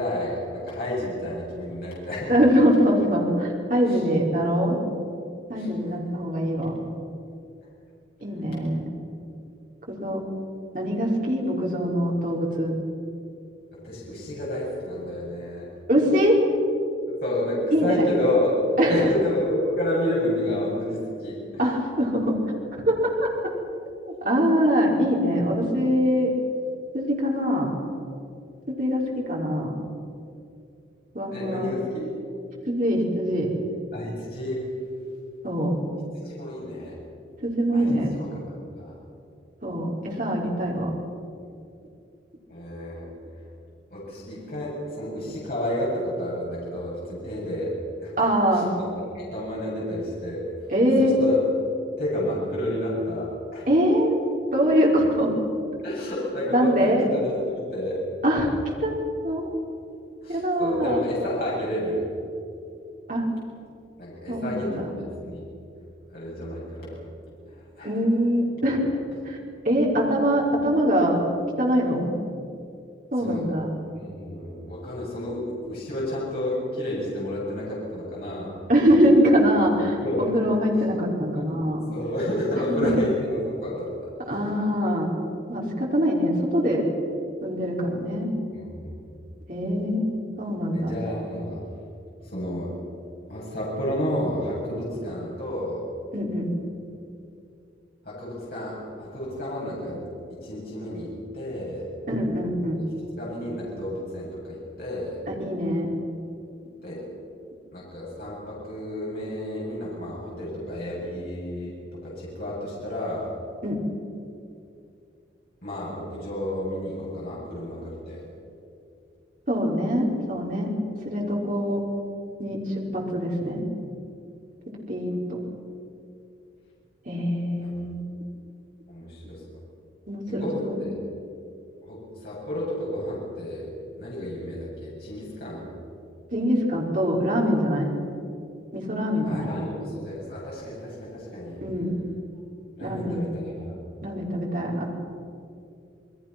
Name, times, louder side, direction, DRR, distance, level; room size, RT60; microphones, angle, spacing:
voice 1, 0.0-2.3 3.9-4.0 5.5-5.7 13.7-15.7 17.0-21.6 31.3-32.1 33.9-34.7 36.2-37.0 37.7-39.0 42.5-43.1 43.9-50.7 51.0-51.4 52.0-53.7 55.8-58.0 60.2-62.1 64.0-65.4 66.1-67.0 67.5-67.9 73.2-73.5 73.9-78.5 80.0-80.3 81.9-84.3 88.5-89.1 90.7-91.6 92.2-92.7 93.3-95.8 98.0-100.0 100.3-101.9 102.8-102.9 103.2-105.2 106.8-107.0 107.7-113.3 115.6-118.2 127.6-127.7 128.9-129.4 130.3-130.9 131.8-133.7 134.0-135.7 139.2-141.6 142.8-143.8, left 1 dB, 50° left, -7 dB, 7.9 m, -30 dB
voice 2, 2.3-4.8 5.5-6.7 8.2-8.8 9.9-10.2 10.7-12.7 15.9-16.4 17.7-17.9 18.8-19.1 21.6-22.4 22.9-23.3 24.1-26.3 26.9-27.7 28.8-29.7 31.1-31.7 32.7-33.5 35.4-35.7 37.4-38.1 39.6-40.9 48.2-48.6 50.7-51.2 53.7-54.2 54.5-55.3 56.5-57.1 58.2-58.5 58.8-59.5 60.3-61.0 63.1-63.2 64.3-64.9 67.8-68.8 69.2-69.4 69.6-71.2 71.6-72.1 73.1-73.7 78.7-81.9 82.7-82.9 84.3-85.1 85.5-86.8 87.4-88.3 89.5-90.1 90.4-90.9 96.1-96.5 102.1-102.8 105.3-105.9 113.6-113.8 119.5-120.7 121.0-121.8 122.4-123.6 124.9-125.4 127.0-128.0 130.1-130.8 136.3-137.9 138.7-139.5 141.6-141.9 142.8-143.3 144.0-144.9, equal, 45° right, -3 dB, 5.0 m, -23 dB
29.0 x 21.5 x 6.1 m, 2.5 s
head